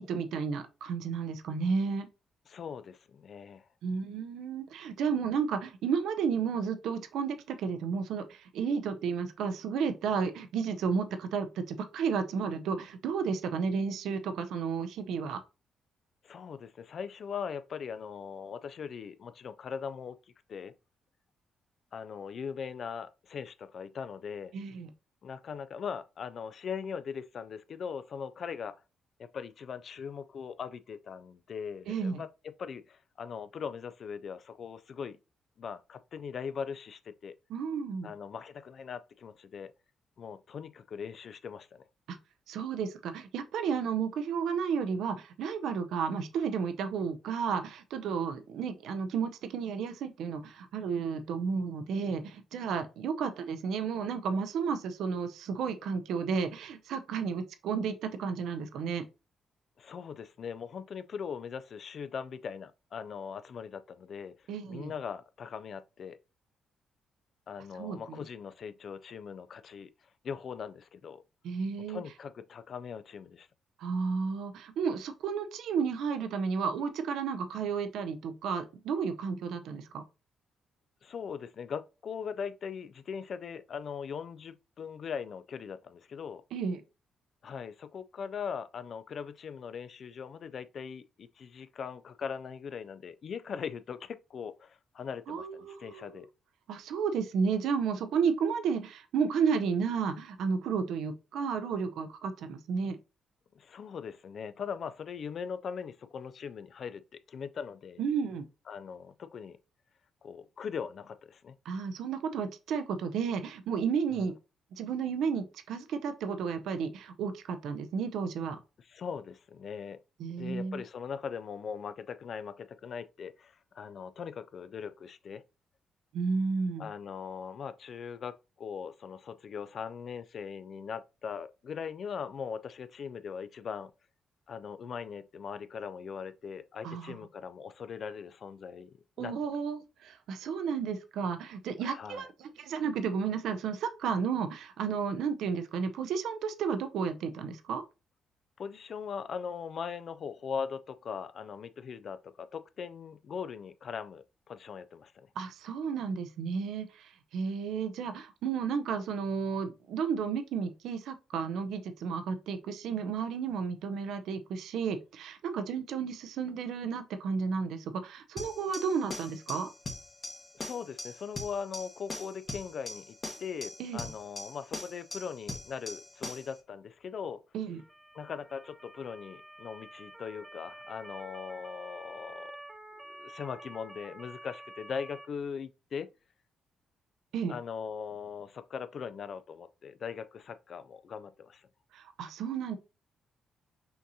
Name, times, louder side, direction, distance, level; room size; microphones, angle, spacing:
voice 1, 0.0-2.1 3.8-15.4 24.5-24.9 31.9-32.2 37.5-38.1 42.1-42.2 42.5-59.0 64.5-64.9 67.8-68.2 71.4-72.0 73.8-80.0 86.5-86.8 95.3-96.3 96.7-103.0 108.0-108.4 111.7-114.3 114.7-118.6 120.2-120.8 126.1-126.9 136.8-137.2 139.2-147.8 155.4-169.7 173.8-174.1 177.5-177.8 187.3-187.6 191.9-192.8, right 6 dB, 80° right, 0.5 m, -32 dB
voice 2, 2.5-3.7 16.2-20.2 20.5-20.7 21.9-24.5 25.2-28.8 29.2-35.2 35.6-37.3 38.0-39.7 40.2-41.8 59.8-64.3 64.7-66.2 67.5-69.9 70.2-71.2 71.9-73.5 81.0-86.4 87.4-96.3 103.5-108.0 108.7-109.6 110.2-111.6 114.1-114.3 118.9-120.0 120.4-125.4 126.8-133.9 134.5-138.9 139.2-139.3 141.8-142.3 148.6-155.3 170.5-173.1 173.4-177.4 178.1-182.6 183.0-186.1 187.5-191.7, left 6 dB, 60° left, 0.3 m, -40 dB
sound 1, 168.4-176.6, left 2 dB, 35° left, 1.0 m, -42 dB
Motor vehicle (road) / Siren, 177.8-185.3, right 1 dB, 10° right, 0.6 m, -49 dB
5.7 x 2.7 x 2.6 m
supercardioid pair, 60°, 0 cm